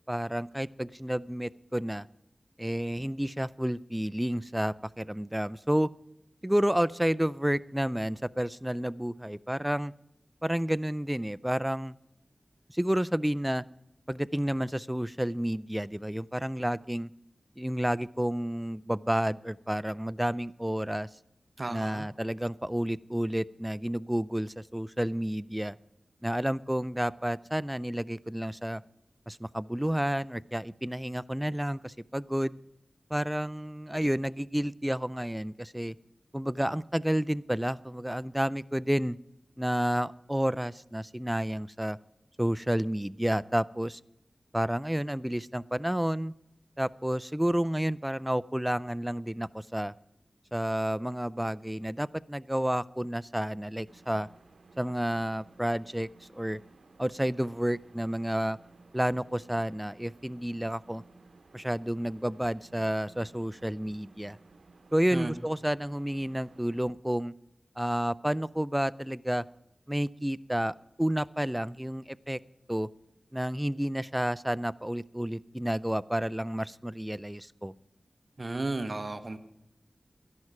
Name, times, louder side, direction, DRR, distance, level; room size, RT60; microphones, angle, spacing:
voice 1, 0.1-2.1 2.6-5.9 6.4-9.9 10.4-12.0 12.7-13.6 14.1-17.1 17.6-21.1 21.7-25.7 26.2-28.8 29.3-32.6 33.1-35.9 36.3-39.2 39.6-42.0 42.4-44.0 44.5-46.3 46.8-49.9 50.5-54.3 54.8-56.1 56.3-56.6 57.0-58.6 58.9-61.0 61.5-64.4 64.9-67.3 67.8-69.4 69.9-72.4 72.7-72.9 73.3-77.7, equal, 10° right, 20 dB, 0.3 m, -30 dB
voice 2, 21.6-22.1 65.1-65.3 78.4-79.4, right 2 dB, 45° right, 10 dB, 1.0 m, -34 dB
sound 1, 53.9-66.9, right 3 dB, 85° right, 0.9 m, -57 dB
13.5 x 11.0 x 4.9 m, 0.85 s
wide cardioid pair, 55°, 0 cm